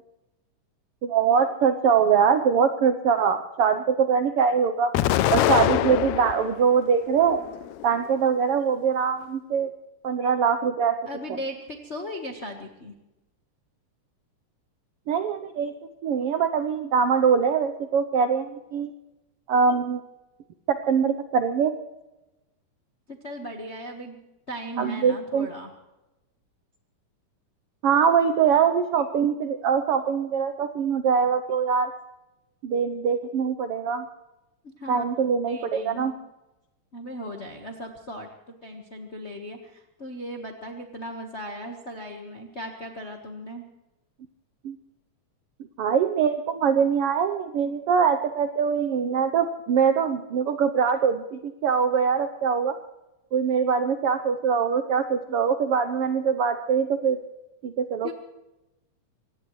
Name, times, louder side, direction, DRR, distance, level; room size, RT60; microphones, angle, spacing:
voice 1, 1.0-4.9 5.3-7.4 7.8-9.7 10.0-10.9 15.1-15.7 16.0-18.9 19.5-20.0 20.7-21.7 24.8-25.5 27.8-31.9 32.6-34.0 34.9-36.1 44.6-44.8 45.8-52.7 53.3-57.2 57.6-58.1, right 6 dB, 75° right, 8 dB, 1.3 m, -23 dB
Explosion, 4.9-6.6 7.1-8.0, left 13 dB, 75° left, 1.8 m, -24 dB
voice 2, 11.1-12.9 23.1-24.2 24.5-25.7 34.6-35.0 35.5-36.1 36.9-38.3 38.6-43.6 58.0-58.1, equal, 50° left, 2 dB, 0.8 m, -37 dB
24.0 x 18.5 x 3.2 m, 0.98 s
omnidirectional pair, 3.6 m